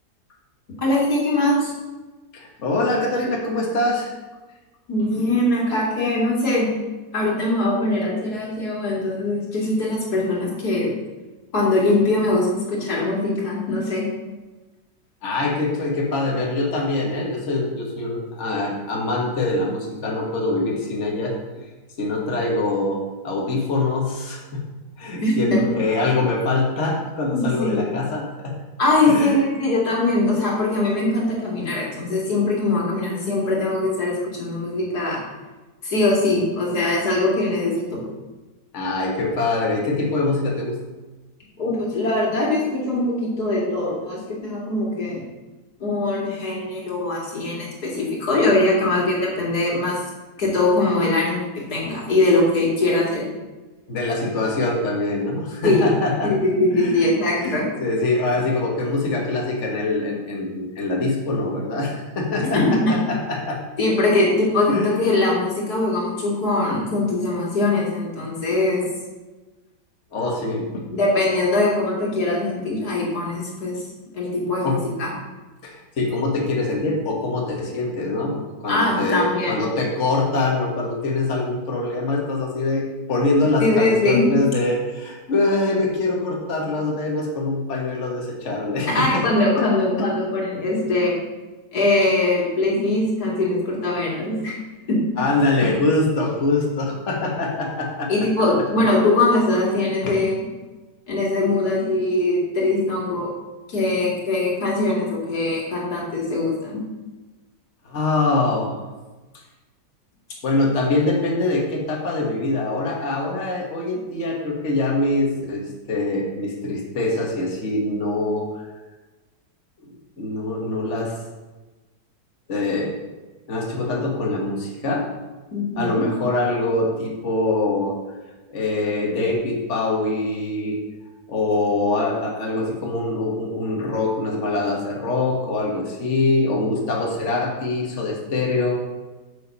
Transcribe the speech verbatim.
Hola, ¿qué más? Hola, Catalina, ¿cómo estás? Bien, acá que no sé, ahorita me voy a poner a hacer aseo, entonces yo soy de las personas que cuando limpio me gusta escuchar música, no sé. Ay, qué, ch- qué padre. Bueno, yo también, ¿eh? Yo soy, yo soy un ah, amante de la música, no puedo vivir sin ella. Si no traigo audífonos, siento que algo me falta cuando salgo de la Sí. casa. Ay, sí, sí, sí, yo también, o sea, porque a mí me encanta caminar, entonces siempre que me voy a caminar siempre tengo que estar escuchando música, sí o sí, o sea, es algo que necesito. Ay, qué padre. ¿Y qué tipo de música te gusta? Uh, pues la verdad yo escucho un poquito de todo, no es que tenga como que un género así en específico, yo diría que más bien depende más que todo como del ánimo que tenga y de lo que quiera hacer. De la situación también, ¿no? Sí, sí, sí, sí, sí, sí, exacto. Sí, sí, ahora sí como que música clásica en el, en, en, en la disco, ¿no? ¿Verdad? Sí, porque tipo siento que la música juega mucho con, con tus emociones, entonces Oh, sí. dependiendo de cómo te quieras sentir, ahí pones pues el tipo de música. Sí, cómo te quieres sentir o cómo te sientes, ¿no? Porque cuando Ah, te, también. cuando te cortan o cuando tienes algún problema, estás así de poniendo las Sí, sí, sí. canciones de, "Ay, me quiero cortar las venas con un pañuelo desechable". Ay, cuando, cuando, cuando ponen este eh, playlist canciones cortavenas. Ándale, justo, justo. Y tipo, bueno, tú cuando estás así en ese, en ese mood así tristongo, ¿qué, qué canciones o qué cantantes te gustan? Ah, bueno, también depende de qué etapa de mi vida. Ahora, ahora, eh, hoy en día creo que ya mis, este, mis tristezas y así no, no, no las, eh, no las checo tanto con la música. A lo Ujú. mejor algo tipo eh, David Bowie o a- a- algo así como un, un- un rock, unas baladas de rock o algo así, o un Gustavo Cerati, Soda Stereo.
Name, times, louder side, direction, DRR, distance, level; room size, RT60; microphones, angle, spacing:
voice 1, 0.8-1.7 4.9-6.7 7.1-10.9 11.5-14.1 25.2-25.6 27.3-27.9 28.8-35.2 35.8-38.0 41.6-45.2 45.8-50.0 50.4-53.3 55.6-55.8 56.2-57.7 62.4-62.9 63.8-68.8 70.9-73.8 74.1-75.1 78.7-79.6 83.6-84.2 88.9-91.2 91.7-94.6 94.9-95.0 98.1-100.3 101.1-103.3 103.7-106.8 125.5-126.0, left 2 dB, 60° left, -3 dB, 2.9 m, -21 dB
voice 2, 2.3-4.1 5.1-5.3 15.2-21.6 22.0-24.6 25.0-28.6 29.1-29.4 38.7-40.8 53.9-56.3 56.7-57.1 57.4-63.6 64.7-64.9 70.1-70.7 74.6-74.8 75.6-89.3 89.6-89.7 95.2-98.1 100.0-100.2 107.9-108.8 110.4-118.5 120.2-121.2 122.5-122.9 123.5-125.1 125.8-128.0 128.5-130.8 131.3-138.7, left 2 dB, 40° left, -1 dB, 1.8 m, -24 dB
7.6 x 7.0 x 5.4 m, 1.2 s
omnidirectional pair, 1.9 m